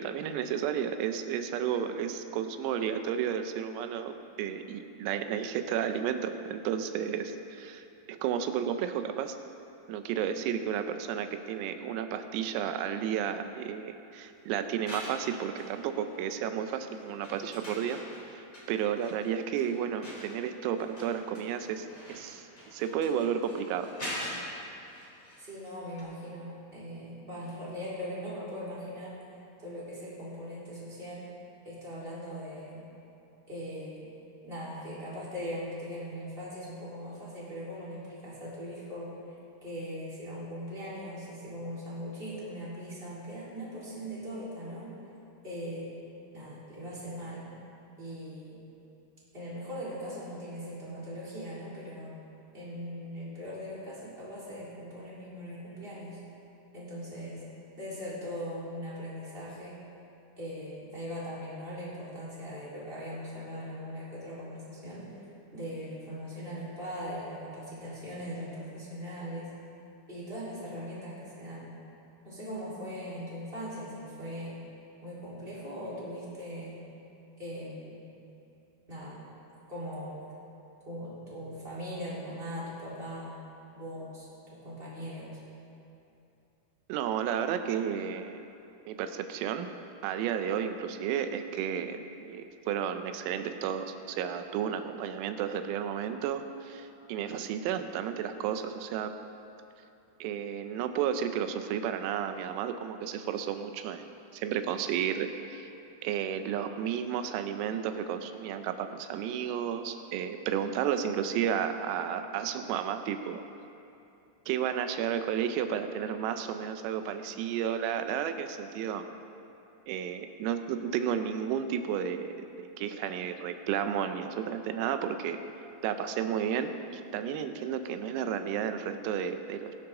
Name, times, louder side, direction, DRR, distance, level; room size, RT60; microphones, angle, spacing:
voice 1, 0.0-9.4 9.9-18.0 18.3-23.9 86.9-88.4 88.9-89.7 90.0-99.1 100.2-104.1 104.3-105.7 106.0-113.4 114.5-119.0 119.9-125.4 125.8-129.8, right 8 dB, 90° right, 8 dB, 3.5 m, -32 dB
sound 1, 14.7-16.3 16.6-25.7 26.0-26.1, equal, 10° left, 3.5 m, -44 dB
voice 2, 25.4-29.2 29.6-31.3 31.6-32.8 33.5-34.0 34.4-39.1 39.6-44.9 45.4-45.9 46.3-47.5 48.0-48.6 49.3-52.1 52.5-56.2 56.7-57.4 57.8-59.8 60.4-65.2 65.5-69.5 70.1-71.7 72.2-74.6 75.0-76.8 77.4-78.0 78.9-79.2 79.7-80.2 80.8-83.3 83.7-85.4, equal, 10° right, -8 dB, 3.4 m, -40 dB
23.0 x 12.0 x 3.8 m, 2.7 s
omnidirectional pair, 5.9 m